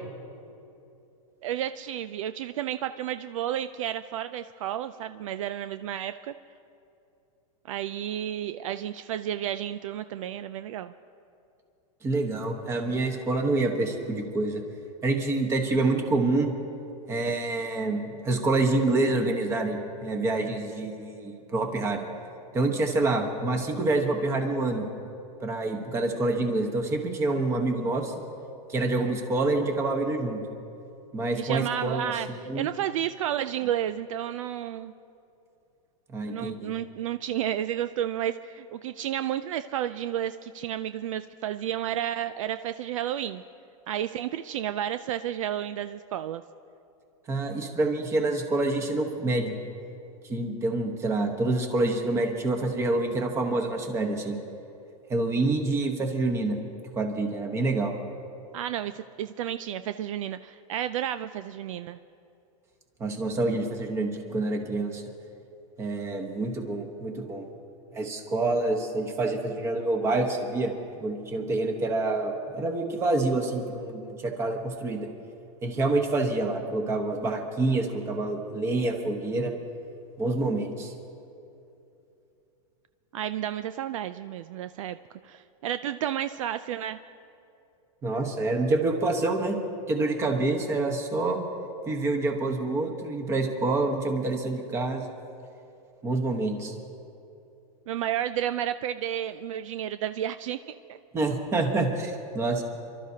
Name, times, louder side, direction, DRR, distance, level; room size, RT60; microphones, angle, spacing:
voice 1, 1.4-6.3 7.6-10.9 31.4-34.9 36.2-43.4 43.9-46.4 58.5-62.0 83.1-85.0 85.2-87.0 97.9-101.0, right 11 dB, 60° right, 11 dB, 0.4 m, -31 dB
voice 2, 12.0-14.6 15.0-16.5 17.1-22.0 22.5-24.8 25.4-28.1 28.7-30.4 31.1-32.7 36.1-36.7 47.3-49.5 50.2-54.4 55.1-56.6 56.9-57.9 63.0-65.0 65.8-67.4 67.9-70.7 71.0-75.1 75.6-79.5 80.2-80.9 88.0-89.6 89.9-91.4 91.9-95.1 96.0-96.8 101.1-102.6, right 2 dB, 15° right, 4 dB, 1.2 m, -27 dB
29.5 x 12.5 x 2.8 m, 2.8 s
supercardioid pair, 165°, 19 cm